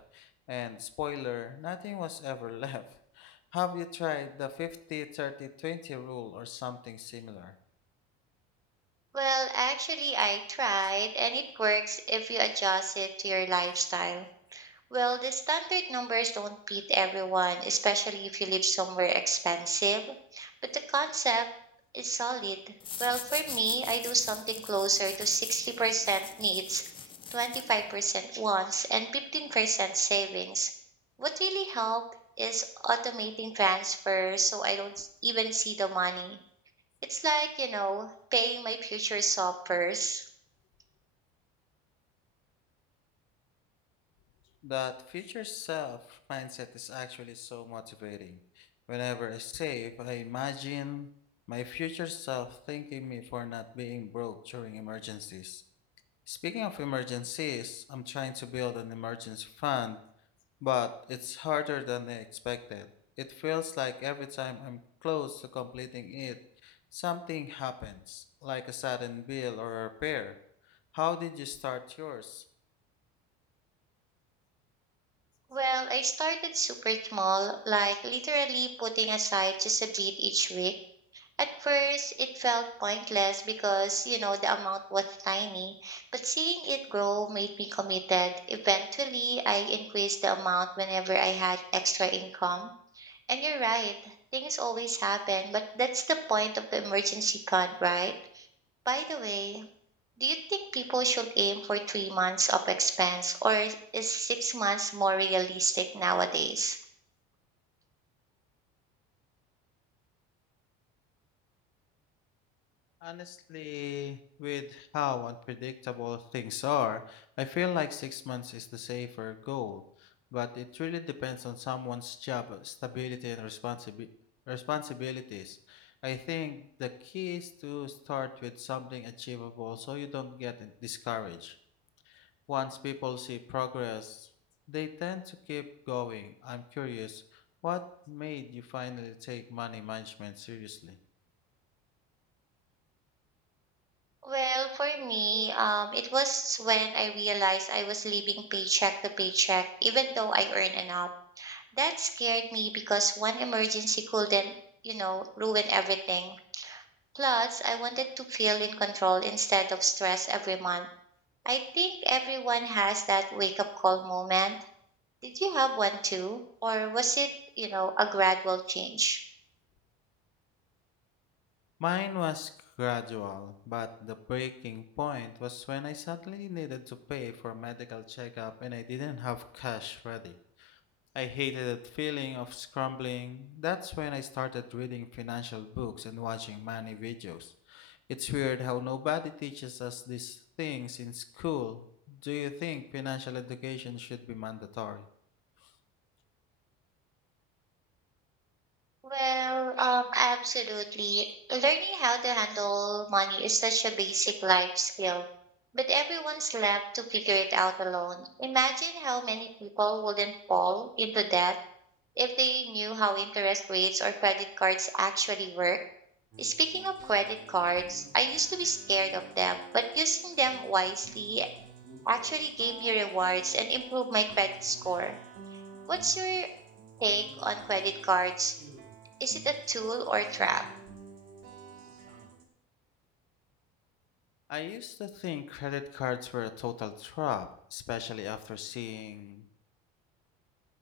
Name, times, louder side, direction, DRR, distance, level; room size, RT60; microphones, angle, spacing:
voice 1, 0.0-2.8 3.2-7.5 44.6-51.1 51.5-55.6 56.3-60.0 60.6-62.9 63.2-66.4 66.6-70.3 70.7-72.4 113.0-124.1 124.5-131.5 132.1-134.3 134.7-137.8 138.1-141.0 171.8-172.5 172.8-180.8 181.1-195.0 195.6-195.7 234.5-239.5, left 12 dB, 70° left, 12 dB, 0.9 m, -36 dB
voice 2, 9.1-14.3 14.5-21.5 21.9-22.7 23.0-26.8 27.3-30.7 31.2-32.0 32.4-36.4 37.1-40.2 75.5-80.7 81.1-92.7 93.0-98.5 98.9-99.7 100.2-106.8 144.2-151.1 151.4-154.5 154.8-156.8 157.1-160.9 161.4-164.6 165.2-169.2 199.0-205.2 205.7-211.5 212.2-215.8 216.4-221.5 222.0-225.2 225.9-226.5 227.0-228.5 229.2-230.6, right 3 dB, 15° right, 9 dB, 0.9 m, -29 dB
sound 1, 22.8-28.1, left 7 dB, 25° left, 0.6 m, -42 dB
sound 2, 216.3-232.5, right 6 dB, 70° right, 2.9 m, -50 dB
9.5 x 7.3 x 6.0 m, 0.66 s
cardioid pair, 135°, 20 cm